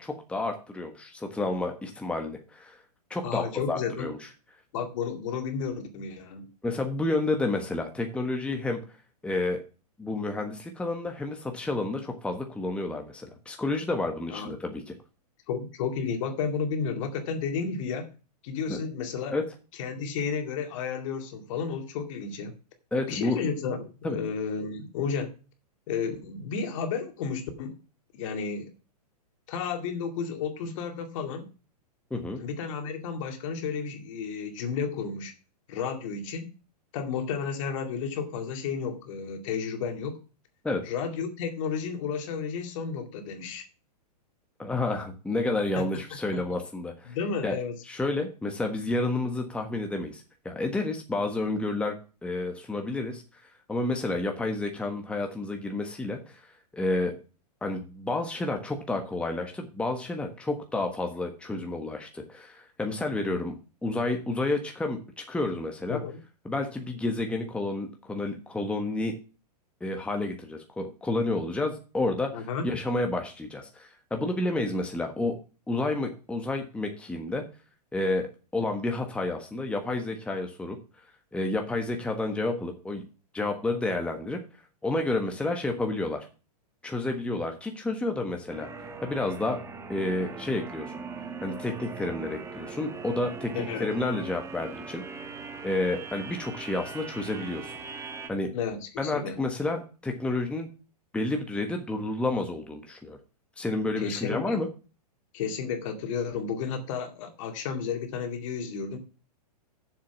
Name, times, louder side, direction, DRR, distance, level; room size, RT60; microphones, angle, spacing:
voice 1, 0.0-2.8 3.1-4.2 6.6-9.0 9.2-9.6 10.0-14.9 18.7-18.8 19.3-19.4 22.9-23.4 24.0-24.2 32.1-32.4 40.6-40.8 44.6-47.2 47.4-47.6 47.9-51.9 52.2-53.2 53.7-56.4 56.7-57.1 57.6-63.5 63.8-66.0 66.4-69.1 69.8-75.4 75.7-77.4 77.9-80.8 81.3-83.0 83.3-84.4 84.8-86.3 86.8-88.7 89.0-89.6 89.9-90.9 91.4-93.5 93.8-98.5 99.0-100.7 101.1-103.2 103.6-104.7, left 2 dB, 5° left, 3 dB, 1.4 m, -30 dB
voice 2, 3.2-4.1 4.7-6.5 14.3-14.5 15.5-18.1 18.4-19.3 19.8-22.5 23.1-25.3 25.9-27.8 28.1-28.7 29.5-31.5 32.4-35.3 35.7-36.5 36.9-40.2 40.8-43.7 45.7-45.9 46.3-46.4 47.1-47.7 65.9-66.1 72.3-72.7 93.5-93.9 98.5-99.4 104.0-104.6 105.3-109.0, left 6 dB, 50° left, 6 dB, 2.2 m, -32 dB
sound 1, 88.5-98.3, right 4 dB, 15° right, 1.3 m, -41 dB
7.5 x 7.1 x 6.0 m, 0.34 s
hypercardioid pair, 130°, 21 cm